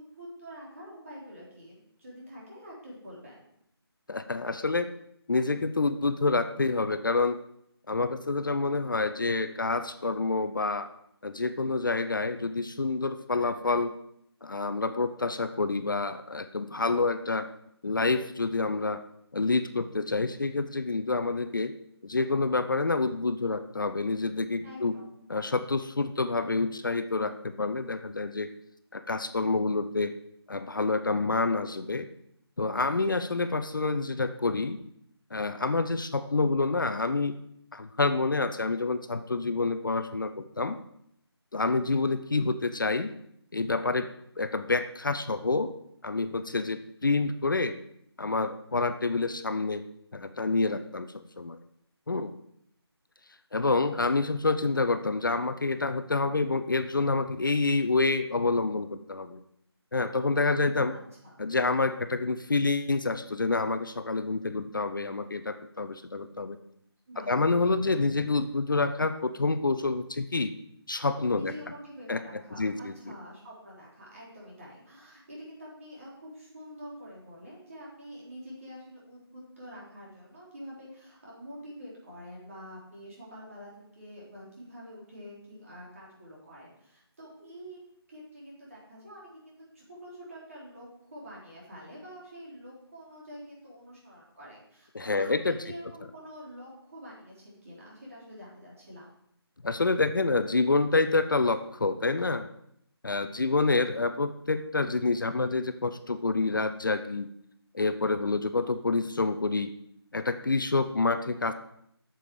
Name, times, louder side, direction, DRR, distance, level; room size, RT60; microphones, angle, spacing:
voice 1, 0.0-3.5 24.6-25.2 41.9-42.1 60.9-61.4 67.1-67.3 71.3-87.8 88.1-99.1 103.3-103.5, equal, 35° right, -6 dB, 3.7 m, -46 dB
voice 2, 4.1-4.9 5.3-7.4 7.9-10.9 11.2-13.9 14.4-17.5 17.8-19.0 19.3-21.7 22.0-24.9 25.3-28.5 28.9-30.1 30.5-32.1 32.6-34.8 35.3-37.3 37.7-40.8 41.5-43.1 43.5-44.1 44.4-45.7 46.0-47.8 48.2-49.8 50.1-51.6 52.1-52.3 53.5-59.4 59.9-60.9 61.4-66.6 67.3-70.5 70.9-71.5 72.1-72.2 72.5-72.9 94.9-95.6 99.6-102.5 103.0-107.3 107.7-109.7 110.1-111.5, left 3 dB, 50° left, 10 dB, 0.6 m, -28 dB
9.0 x 7.0 x 4.8 m, 0.73 s
figure-of-eight pair, 175°, 14 cm